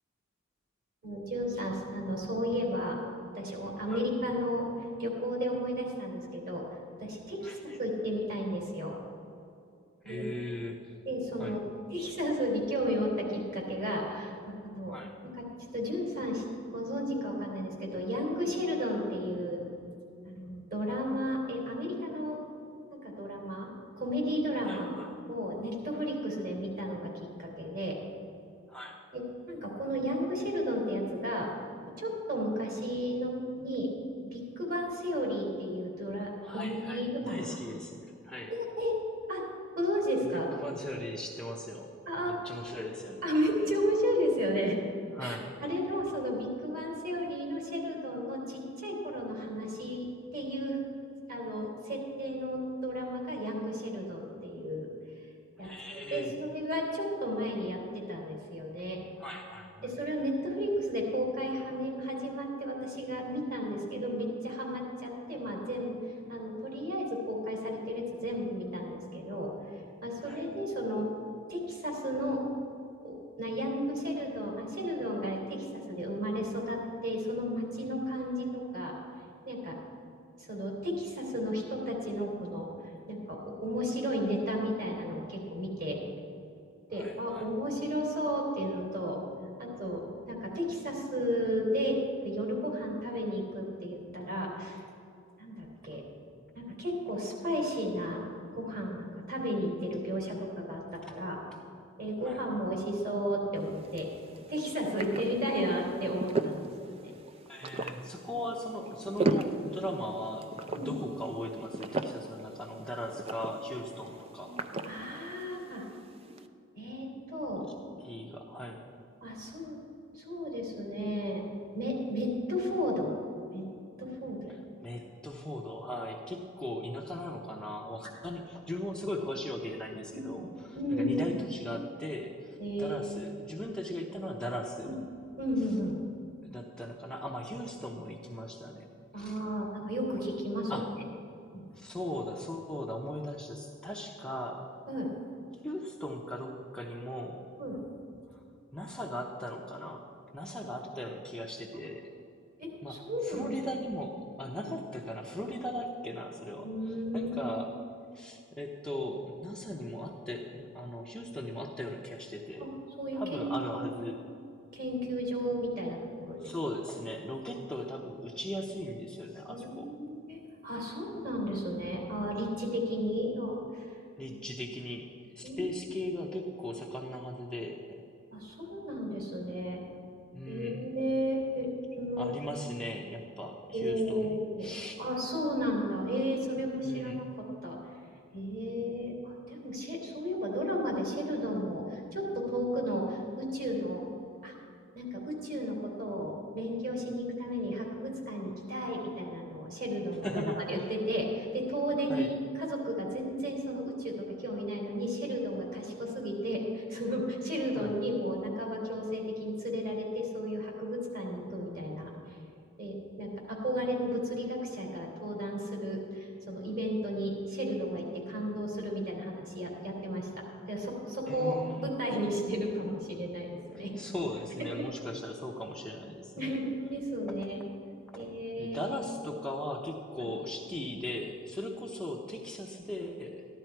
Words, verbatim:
あの、じゅんさん、あの、そういえば、私、おアメリカの旅行で思い出したんですけど、私、テキサス行ってみたいんですよ。あの、へえ、で、その、はい、テキサスに興味を持ったきっかけが、ああの、はい。なんか、ちょっと、じゅんさんしご存知かわかんないんですけど、ヤング・シェルドンっていう、あの、ドラマ、え、アメリカの、なんかドラマ、コメディドラはい、マはい、をネットフリックスで見たのがきっかけで、はい、で、なんかこのヤング・シェルドンってやつが、ちょっと昔のに、ビッグバン・セオリーっていうドラ、コはい、メデはい。ィドラ大好マ。きです。はい。え、あ、ご存知ですビッか？グバンチャリー知ってますよ。めっあ、ちゃ面白いですよね。あ、めっちゃ面白いですよね。はい。あれのそのビッグバン・セオリーのシェルドンのちっちゃい頃の話っていう、あの、設定のドラマがヤング・シェルドンっていうやつで、へえ、それがちょっと前にやってたんですよね。はい、はい、で、はい。それをネットフリックスで公開はじ始まって私が見たんですけど、めっちゃハマっちゃって、まあ全部、あの、とりあえず公開されてるやつ全部見たんですけど、まあ、そはい。れでそのテキサスのおなヤング・シェルドン、あ、シェルドンがテキサスで生まれ育って、その街の感じとか、なんか、そのテキサスの人たちのこの、なんかお面白いネタみたいなのを結構見て、で、はい、あ、はい。面白そうっていうのと、あと、なんかテキサスで夜ご飯食べに行くって言ったら、なんだっけ、なんか結構スパイシーなご飯なんか食べに行ってる描写とかがあったから、えーごはい。飯も美味しそうって思って、テキサス行ってみたいなって思ったんですよね。えー、そこは、その、そのドラマは、どこか覚えてますテキサスの中のダラスか、ヒューストンとか、ああ、えーと、シティが。はい。あ、そう、そうですね。メ、メッドフォード。メッドフォード。メッドフォード、はい。結構田舎なのかなわかんない。自分もすごい詳しいわけじゃないんですけど、うん、なんか二大都市があって、えダラス、ー、自分たちが行ったのはダラスうん、うん、うん。だったのかなあ、まあヒューストンも行きましたね。ああ、なんかよく聞きますよあ、ね。そうだ、そうだ、思い出した。確か、うん、ヒューストンかどっかにも うん。NASA があったのかな ?NASA があったような気がしてて、え、まあ、そうなんですか？フロリダにも、あ、なかったかなフロリダだっけなそれは。うーなんん。か、えっと、NASA にもあって、あの、ヒューストンにもあったような気がしてあ、て、そういう研、多分あるはず。研究所みたいなところですか？そうですね。ロケットが多分打ちやすいんですよね、うーあそこ。ん。え、あ、そうなんですね。あ、立地的に。あ、立地的に。スペース系が結構盛んなはずで、あ、そうなんですね。うん、えー、え、そありの、ますね、やっぱ、ヒューストンも。おー、あ、そうなんだ。えー、それもうん。知らなかった。えー、あ、でもシェ、そういえばドラマでシェルドンもちょっと遠くの宇宙の、あ、なんか宇宙のことを勉強しに行くために博物館に行きたいみたいなのをシェルドンがドラマで言ってて、で、遠出はい。に家族が全然その宇宙とか興味ないのに、シェルドンが賢すぎて、そのシェルドンはい。にもう半ば強制的に連れられて、そういう博物館に行くみたいな。で、なんか憧れの物理学者が登壇する、そのイベントにシェルドンが行って感動するみたいな話や、やってました。で、そ、そうーこを舞ん。台にしてるかもしれないですね。そうですね。もしかしたらそうかもしれないですね。ですね。えー、ダラスとかは結構シティで、それこそテキサスで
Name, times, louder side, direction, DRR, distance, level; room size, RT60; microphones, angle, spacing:
voice 1, 1.0-3.0 3.3-4.7 5.0-6.6 7.0-8.9 10.0-10.3 11.1-11.6 11.9-15.0 15.2-15.4 15.7-16.4 16.7-19.6 20.2-22.4 22.9-23.7 24.0-25.0 25.3-27.1 27.4-28.0 29.1-31.5 32.0-33.9 34.3-37.6 38.5-39.0 39.3-39.4 39.7-40.5 42.1-42.3 43.2-44.8 45.2-50.0 50.3-50.8 51.3-54.9 55.6-57.8 58.1-59.0 59.8-65.9 66.3-69.5 70.0-71.1 71.5-72.4 73.0-78.9 79.4-79.8 80.5-82.7 83.1-86.0 86.9-89.2 89.6-92.0 92.2-94.8 95.4-96.0 96.5-98.2 98.5-101.4 102.0-104.1 104.5-107.1 110.7-110.9 114.8-115.9 116.8-117.7 119.2-119.8 120.1-121.4 121.7-123.2 123.5-123.6 124.0-124.6 130.1-130.5 130.7-131.4 132.6-133.0 134.8-135.0 135.4-136.0 139.1-140.8 141.5-141.7 144.9-145.1 147.6-147.8 152.6-153.5 154.6-154.7 156.6-157.4 162.6-162.7 163.0-163.9 164.7-166.4 169.5-173.9 174.3-174.4 175.4-175.7 178.3-179.8 180.5-181.7 182.0-182.3 183.7-184.7 185.0-187.2 187.6-187.8 188.3-194.0 194.4-194.5 194.9-200.4 200.7-204.1 204.4-212.1 212.8-223.9 226.4-227.6 228.1-229.0 230.2-230.3, equal, 50° right, -1 dB, 3.1 m, -33 dB
voice 2, 7.4-7.8 10.0-11.0 11.4-11.6 14.9-15.2 24.6-25.1 28.7-29.0 36.4-38.5 40.2-41.9 42.2-43.2 45.2-45.5 55.6-56.3 59.2-59.9 70.2-70.4 86.9-87.5 101.1-101.2 102.2-102.4 107.5-114.6 118.0-118.8 124.8-135.0 136.4-138.9 139.1-139.3 140.7-140.9 141.7-144.7 145.6-147.4 148.3-148.4 148.7-150.1 150.3-152.1 152.8-157.7 158.1-162.8 163.1-164.2 166.4-169.9 174.2-178.0 180.3-180.9 182.2-185.0 186.8-187.2 200.2-200.9 202.1-202.3 207.8-207.9 221.3-221.9 223.7-226.6 228.1-228.2 228.6-233.4, left 1 dB, 5° left, -1 dB, 0.8 m, -39 dB
sound 1, 103.6-116.5, right 3 dB, 30° right, 0.6 m, -38 dB
14.0 x 11.5 x 4.6 m, 2.6 s
head